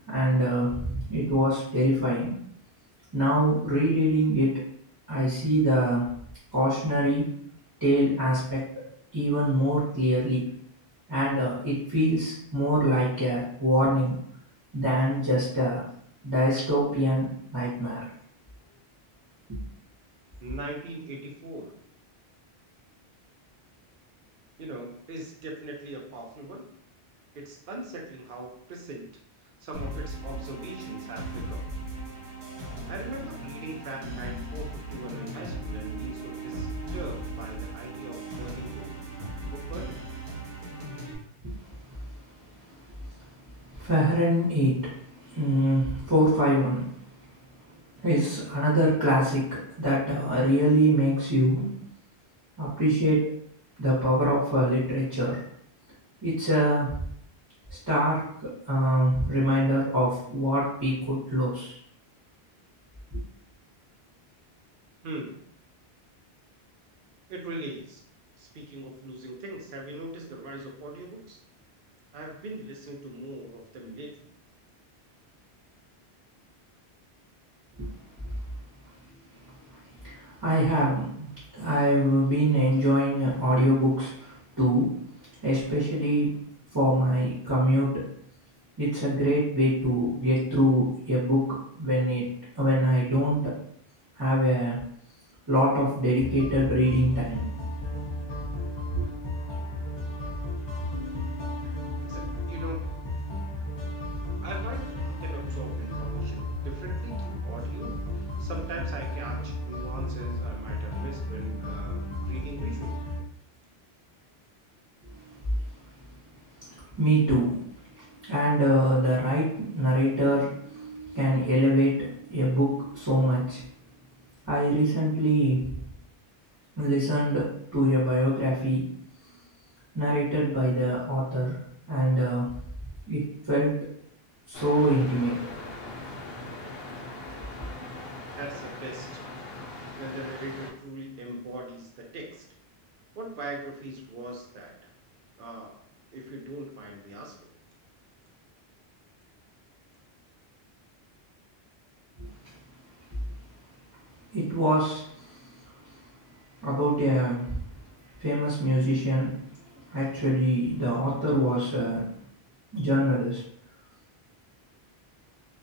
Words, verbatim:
and uh, it was terrifying. Now, rereading it, I see the cautionary tale aspect even more clearly, and uh, it feels more like a warning than just a dystopian nightmare. nineteen eighty-four, you know, is definitely a powerful one. It's unsettling how prescient some of its observations have become. I remember reading Fahrenheit four fifty-one in high school and being so disturbed by the idea of burning book, book burning. Fahrenheit mm, four fifty-one is another classic that uh, really makes you appreciate the power of uh, literature. It's a stark um, reminder of what we could lose. Hmm, it really is. Speaking of losing things, have you noticed the rise of audiobooks? I have been listening to more of them lately. I have. I've been enjoying audiobooks too, especially for my commute. It's a great way to get through a book when it when I don't have a lot of dedicated reading time. So, you know, I find I can absorb information differently through audio. Sometimes I catch nuances I might have missed when uh, reading visually. Me too. And uh, the right narrator can elevate a book so much. I recently listened to a biography narrated by the author, and uh, it felt so intimate. That's the best when the narrator truly embodies the text. What biographies was that? Uh, if you don't mind me asking. It was about a famous musician. Actually, the author was a journalist,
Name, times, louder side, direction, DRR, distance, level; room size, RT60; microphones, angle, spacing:
voice 1, 0.1-2.4 3.1-4.6 5.1-6.1 6.5-7.3 7.8-8.7 9.1-10.4 11.1-14.2 14.7-15.8 16.2-18.0 41.4-41.7 42.0-42.1 43.7-46.9 48.0-51.7 52.6-53.3 53.8-55.4 56.2-57.0 57.9-61.8 63.1-63.2 77.8-77.9 78.2-78.3 80.0-84.9 85.4-86.3 86.7-88.1 88.8-92.3 92.6-93.5 94.2-94.8 95.5-97.5 98.9-99.1 115.1-115.3 117.0-117.7 117.9-123.6 124.4-125.8 126.8-128.9 129.9-131.6 131.9-132.5 133.1-133.8 134.5-135.4 152.2-152.3 154.3-155.4 156.6-157.6 158.2-159.4 159.9-162.1 162.7-163.4, equal, 20° right, -10 dB, 0.8 m, -24 dB
voice 2, 20.4-21.8 24.6-26.6 27.3-29.1 29.6-31.7 32.9-38.9 39.5-40.0 65.0-65.4 67.3-68.0 68.4-71.4 72.1-74.3 102.0-103.0 104.4-113.0 138.4-139.3 140.0-142.4 143.1-144.9 145.4-145.8 146.1-147.5, right 1 dB, 60° right, 0 dB, 0.7 m, -40 dB
sound 1, 29.7-41.2, right 2 dB, 80° right, 1.1 m, -37 dB
sound 2, 96.2-113.2, left 1 dB, 40° left, 0.4 m, -33 dB
sound 3, 134.5-140.7, left 2 dB, 70° left, 0.8 m, -40 dB
2.4 x 2.3 x 2.5 m, 0.65 s
omnidirectional pair, 1.1 m